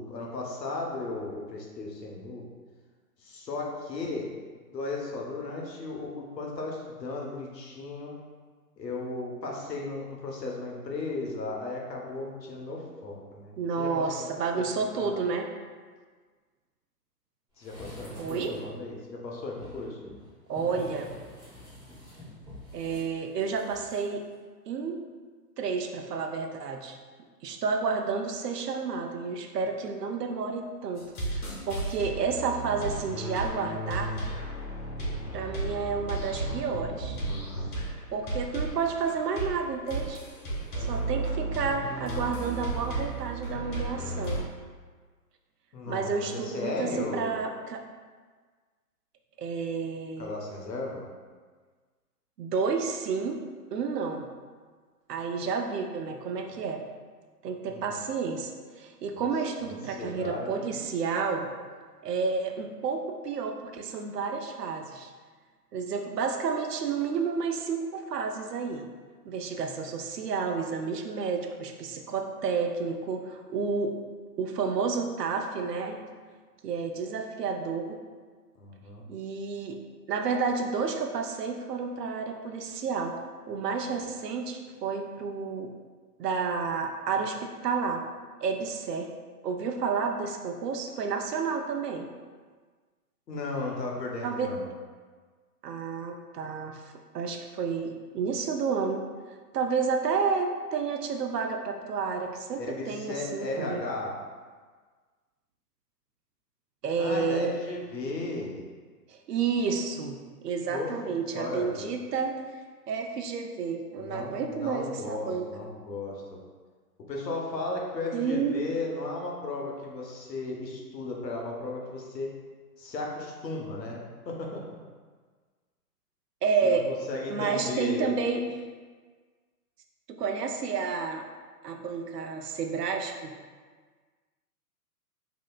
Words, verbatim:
Ano passado eu prestei o SEMU, só que, olha só, durante o, enquanto eu estava estudando bonitinho, eu passei num, num processo de uma empresa, aí acabou tirando meu foco, né? Você já passou Nossa, por, por isso bagunçou alguma tudo, vez? né? Você já passou por Oi? isso alguma vez? Você já passou por isso? Olha, é, eu já passei em três, para falar a verdade. Estou aguardando ser chamado e eu espero que não demore tanto, porque essa fase assim de aguardar, para mim é uma das piores, porque tu não pode fazer mais nada, entende? Só tem que ficar aguardando a boa vontade da nomeação. Mas eu Nossa, é estudo muito assim sério? para Cadastro reserva? dois sim, um não. Aí já viu, né? Como é que é? Tem que ter Uhum. paciência. E como eu Nossa, estudo para carreira ansiedade. policial, é um pouco pior, porque são várias fases. Por exemplo, basicamente, no mínimo, mais cinco fases aí. Investigação social, exames médicos, psicotécnico, o, o famoso T A F, né? Que é desafiador. Uhum. E, na verdade, dois que eu passei foram para a área policial. O mais recente foi pro da área hospitalar, EBSER. Ouviu falar desse concurso? Foi nacional também. Não, não tava por dentro, Talvez. não. Ah, tá. F- Acho que foi início do ano. Talvez até tenha tido vaga para tua área, que sempre tem assim também. E B C R H? Ah, é da É F G V. isso, Oxe, exatamente. A para. bendita F G V. Eu não Não, aguento mais não essa gosto, banca. não gosto. O pessoal fala que o Sim, F G V não é uma prova que você estuda para ela, é uma prova que você se acostuma, né? Você não é, consegue mas tem entender. também. Tu conhece a, a banca Sebrasp?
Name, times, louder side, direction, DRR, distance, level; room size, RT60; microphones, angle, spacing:
voice 1, 0.0-2.4 3.2-4.3 4.7-8.2 8.8-15.1 17.6-20.0 45.7-47.4 50.2-51.1 57.7-57.9 59.1-59.3 59.6-60.7 78.6-79.1 93.3-94.7 102.6-104.1 107.0-108.6 110.7-111.0 111.3-112.0 114.0-116.4 117.1-122.3 122.8-124.0 124.3-124.7 126.6-128.2, left 2 dB, 85° left, -1 dB, 0.8 m, -35 dB
voice 2, 13.6-15.5 18.2-18.6 20.5-21.1 22.7-24.2 24.7-25.0 25.6-27.0 27.4-34.1 35.3-37.2 38.1-40.2 40.8-44.4 45.9-47.8 49.4-50.3 52.4-53.4 53.7-54.3 55.1-56.8 57.4-58.5 58.8-61.5 62.0-65.1 65.7-68.9 69.3-73.9 74.4-76.0 76.6-78.0 79.1-79.8 80.1-83.2 83.5-85.7 86.2-88.0 88.4-89.1 89.4-92.1 94.2-94.5 95.6-96.8 97.1-99.0 99.5-103.8 106.8-107.6 109.1-110.2 110.4-112.3 112.9-115.5 118.1-118.6 126.4-126.9 127.3-128.4 130.1-131.2 131.6-133.3, right 5 dB, 75° right, 4 dB, 0.6 m, -30 dB
sound 1, 17.6-18.8 19.5-24.0 24.3-24.4, left 1 dB, ahead, 0.5 m, -46 dB
sound 2, 31.0-44.4, right 2 dB, 65° left, 1.1 m, -34 dB
3.2 x 2.8 x 2.3 m, 1.5 s
hypercardioid pair, 145°, 48 cm